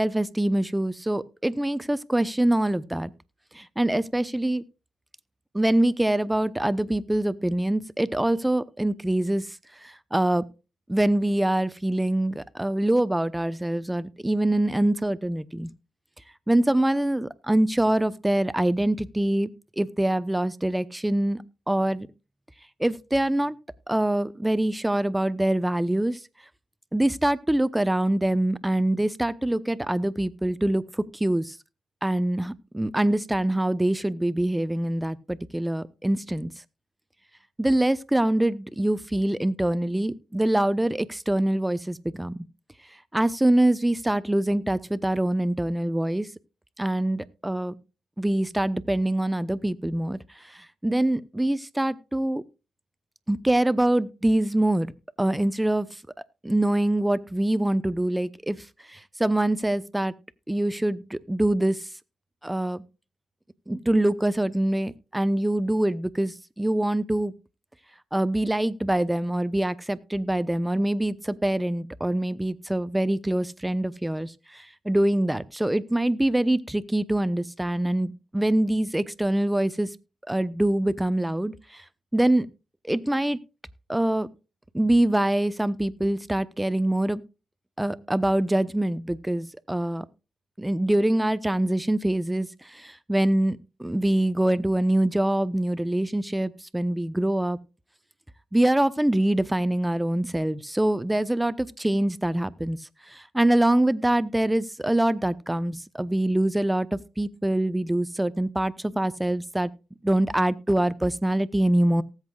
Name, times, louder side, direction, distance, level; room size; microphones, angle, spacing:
voice 1, 0.0-3.1 3.5-4.6 5.5-9.5 9.8-10.4 10.9-15.7 16.5-19.5 19.8-22.1 22.8-23.6 23.9-26.2 26.9-31.5 32.0-36.5 37.6-42.4 43.1-46.3 46.8-47.8 48.2-50.2 50.8-52.4 53.3-54.9 55.2-55.9 56.4-58.6 58.9-60.1 60.5-61.8 62.4-62.8 63.7-67.3 68.1-79.9 80.3-81.8 82.1-82.5 82.8-83.4 83.9-84.3 84.7-87.2 87.8-90.0 90.6-97.6 98.5-102.8 103.1-109.7 110.0-112.0, right 1 dB, 10° right, 0.8 m, -24 dB
18.5 x 8.2 x 2.4 m
hypercardioid pair, 40°, 0 cm